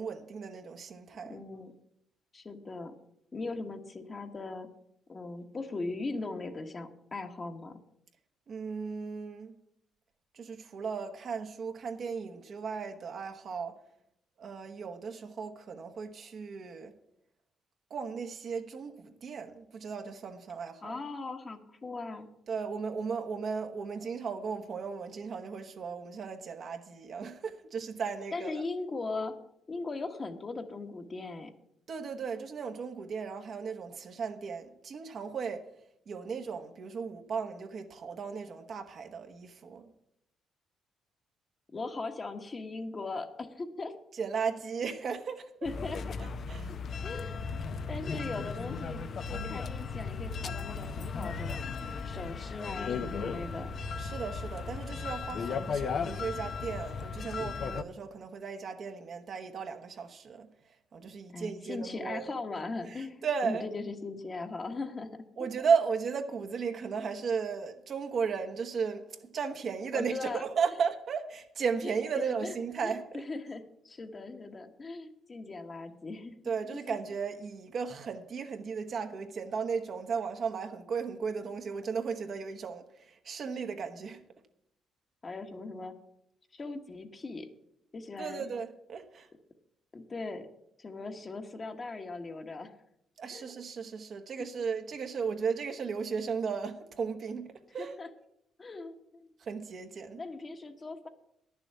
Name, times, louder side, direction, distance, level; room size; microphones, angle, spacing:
voice 1, 0.0-1.4 8.5-9.5 10.3-13.8 14.4-16.9 17.9-21.0 22.5-28.6 31.9-35.7 36.1-39.9 44.1-45.5 46.2-46.7 54.0-60.5 60.9-62.4 62.9-63.6 65.4-73.1 76.4-84.2 88.2-89.3 93.2-97.9 99.4-100.2, right 6 dB, 55° right, 1.2 m, -35 dB
voice 2, 1.2-1.7 2.3-2.9 3.3-4.7 5.1-7.8 20.8-22.3 28.3-29.4 29.7-31.5 41.7-43.9 45.6-46.0 46.7-46.8 47.0-47.4 47.9-51.6 52.0-53.7 61.3-65.5 69.9-70.4 71.8-72.5 72.8-76.4 76.9-77.0 85.2-85.9 86.5-87.5 87.9-88.4 89.9-90.5 90.8-92.7 93.3-93.4 97.8-98.1 98.6-99.3 100.2-101.1, left 3 dB, 35° left, 1.3 m, -39 dB
sound 1, 45.6-57.8, left 5 dB, 55° left, 0.7 m, -36 dB
10.5 x 7.0 x 8.0 m
cardioid pair, 90°, 0 cm